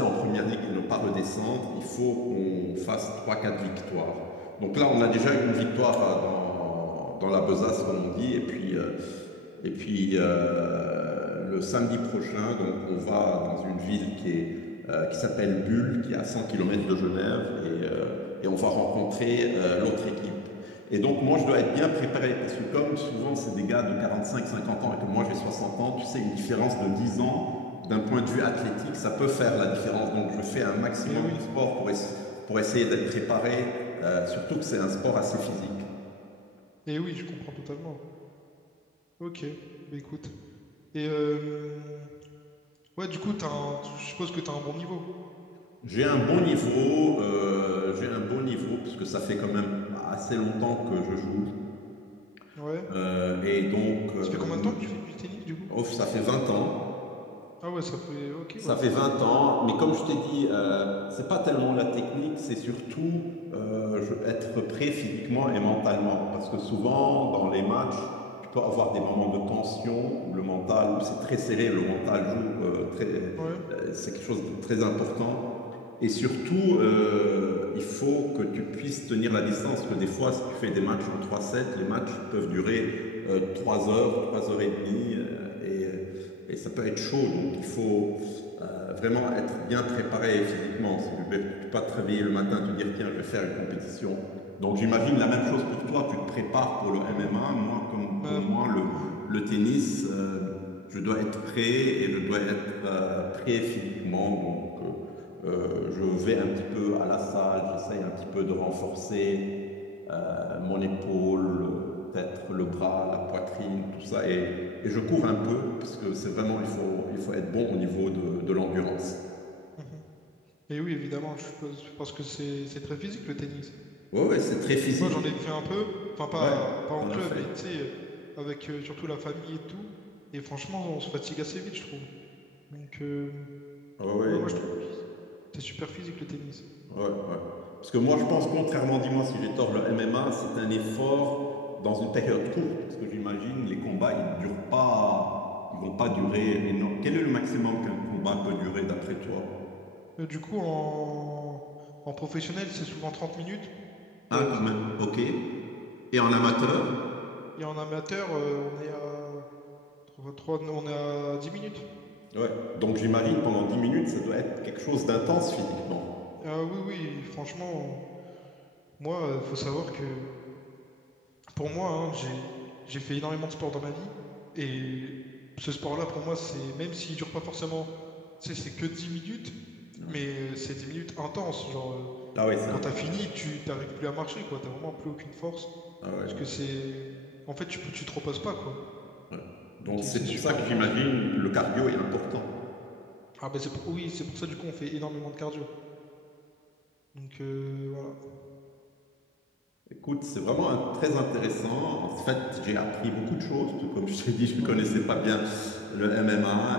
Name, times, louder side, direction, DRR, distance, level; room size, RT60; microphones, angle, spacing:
voice 1, 0.0-4.2 4.6-9.2 9.6-14.5 14.8-20.4 20.6-27.4 27.8-31.3 31.5-35.8 45.8-51.5 52.9-54.7 55.7-56.8 58.6-63.2 63.5-68.1 68.5-73.3 73.7-75.4 76.0-83.0 83.2-86.0 86.5-94.2 94.6-98.9 99.3-100.5 100.9-105.0 105.4-109.4 110.1-114.5 114.8-119.1 124.1-125.1 126.3-126.6 127.0-127.4 134.0-134.6 136.9-137.4 137.9-141.3 141.8-142.7 143.0-145.3 145.7-149.5 154.3-155.4 156.1-156.9 162.3-166.1 180.0-180.1 182.4-183.0 186.0-186.3 189.3-189.4 189.8-192.5 200.1-206.7, left 2 dB, 85° left, 4 dB, 0.6 m, -27 dB
voice 2, 31.1-31.4 36.9-38.0 39.2-39.6 39.9-40.3 40.9-42.1 43.0-45.0 52.6-52.9 54.3-55.7 57.6-58.8 73.4-73.7 97.1-97.3 98.2-98.4 98.9-99.2 119.8-120.0 120.7-123.7 125.0-125.9 126.2-127.9 128.4-129.9 130.3-132.1 132.7-133.5 134.3-134.5 134.8-135.0 135.5-136.6 150.2-151.6 152.1-153.6 154.3-154.6 156.7-157.0 157.6-159.4 160.2-161.8 166.4-168.0 169.0-170.5 171.6-172.5 172.9-174.1 174.5-175.2 175.6-177.9 178.4-179.5 180.1-182.1 182.7-185.7 186.4-188.8 190.0-190.9 193.3-195.7 197.1-198.2 203.1-203.3 204.6-204.8, equal, 5° left, 1 dB, 0.4 m, -35 dB
9.4 x 4.0 x 5.6 m, 2.8 s
head